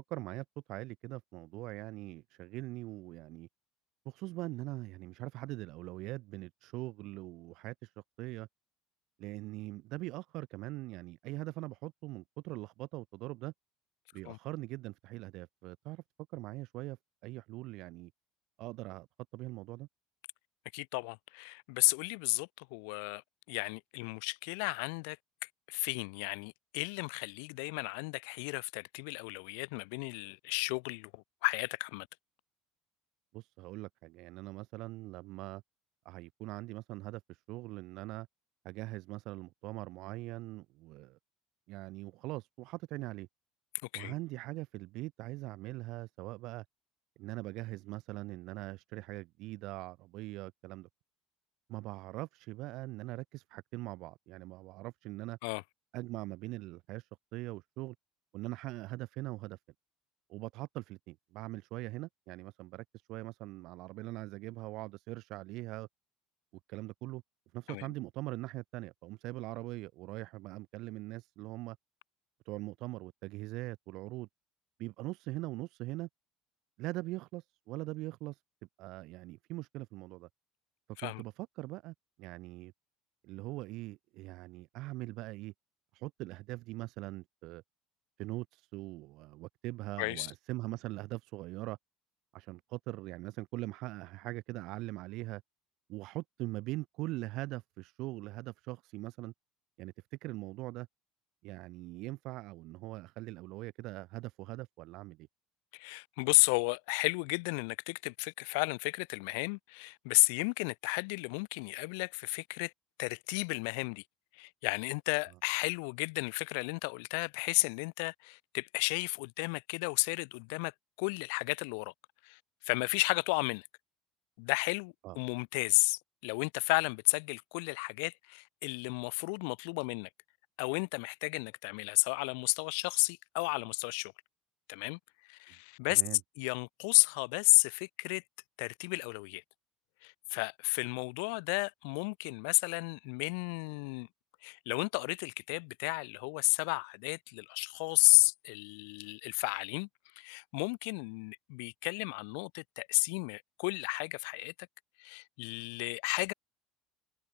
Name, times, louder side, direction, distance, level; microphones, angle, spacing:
voice 1, 0.1-3.5 4.0-7.9 8.2-8.5 9.2-13.5 14.1-16.0 16.3-18.1 18.6-19.1 19.3-19.9 33.3-35.6 36.0-38.3 38.6-41.2 41.7-43.3 43.9-46.6 47.2-50.9 51.7-55.4 55.9-57.9 58.3-59.6 60.3-65.9 66.7-67.2 67.5-71.8 72.4-74.3 74.8-76.1 76.8-78.4 78.8-80.3 81.0-82.7 83.2-85.5 85.9-87.6 88.2-91.8 92.3-95.4 95.9-99.3 99.8-100.9 101.4-105.3 125.0-125.2 135.9-136.2, right 19 dB, 65° right, 6.9 m, -42 dB
voice 2, 20.7-23.2 23.5-32.1 43.9-44.1 55.4-55.6 67.7-67.9 81.0-81.2 90.0-90.3 105.7-112.7 113.0-114.0 114.3-120.7 121.0-121.9 122.2-123.7 124.4-130.1 130.6-134.1 134.7-135.0 135.3-136.0 136.4-138.2 138.6-139.4 140.0-144.1 144.4-149.9 150.2-154.5 155.0-156.3, left 34 dB, 85° left, 0.7 m, -32 dB
supercardioid pair, 110°, 0 cm